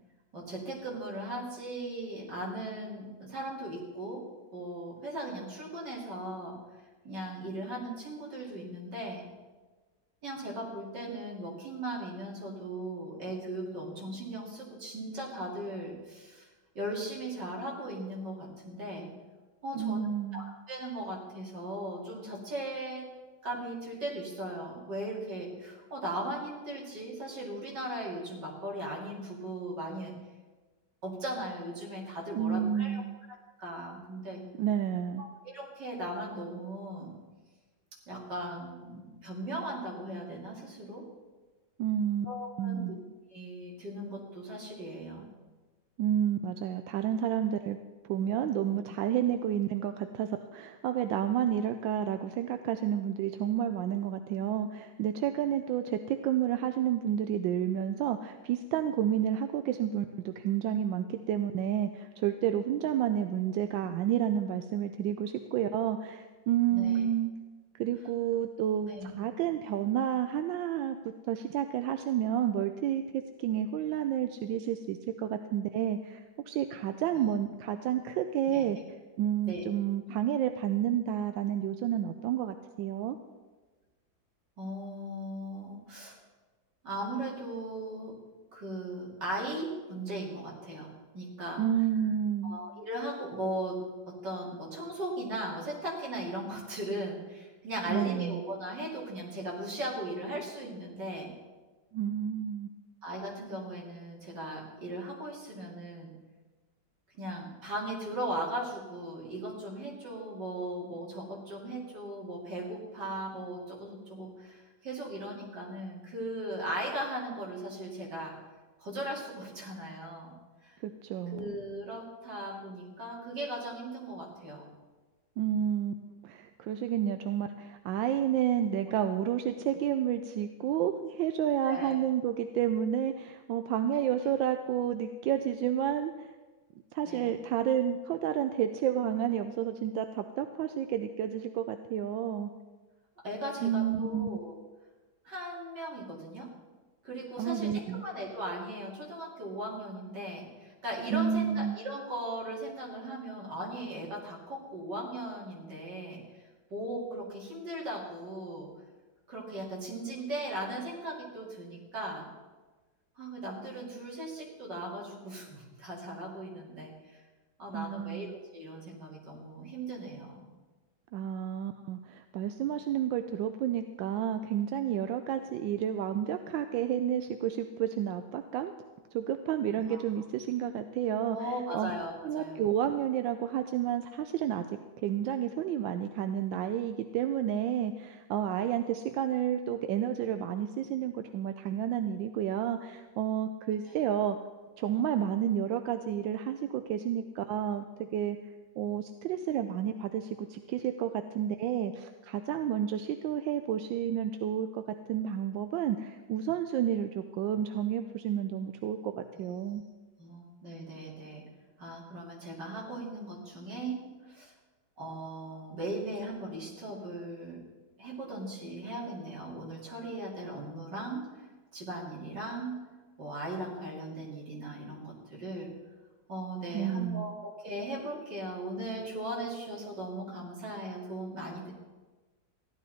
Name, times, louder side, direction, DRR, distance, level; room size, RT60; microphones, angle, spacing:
voice 1, 0.3-4.2 4.5-6.6 7.0-9.2 10.2-16.5 16.7-19.1 19.6-20.0 20.3-23.1 23.4-30.1 31.0-33.0 33.6-34.4 35.2-37.2 38.1-41.0 42.2-42.9 43.3-45.3 66.7-67.0 68.9-69.1 77.1-77.2 78.5-78.7 79.4-79.6 84.6-86.1 86.8-88.2 88.5-91.7 92.4-93.8 94.1-101.3 103.0-106.1 107.2-118.4 118.8-120.3 120.6-120.8 121.3-124.6 131.6-131.9 133.9-134.0 137.0-137.4 143.2-144.6 145.2-146.5 147.0-156.2 156.7-158.7 159.3-162.3 163.2-167.2 167.6-170.5 179.9-180.0 181.3-182.6 193.9-194.0 210.2-211.5 211.8-214.5 215.0-217.6 218.0-221.2 221.7-222.8 223.2-225.7 226.3-231.7, right 1 dB, 65° right, -4 dB, 3.3 m, -38 dB
voice 2, 19.7-20.5 32.3-33.1 34.6-35.3 41.8-42.3 42.6-43.0 46.0-47.8 48.1-67.3 67.8-68.9 69.2-78.8 79.2-83.2 91.6-92.6 97.9-98.4 101.9-102.7 120.8-121.6 125.4-125.9 126.2-136.3 136.9-142.5 143.6-144.3 147.4-148.0 151.1-151.8 167.7-168.3 171.1-178.7 179.1-181.9 182.2-184.7 185.0-194.4 194.8-198.4 198.8-204.8 205.1-209.8 226.7-227.4, right 10 dB, 90° right, 8 dB, 1.3 m, -30 dB
15.0 x 11.5 x 4.2 m, 1.3 s
omnidirectional pair, 2.0 m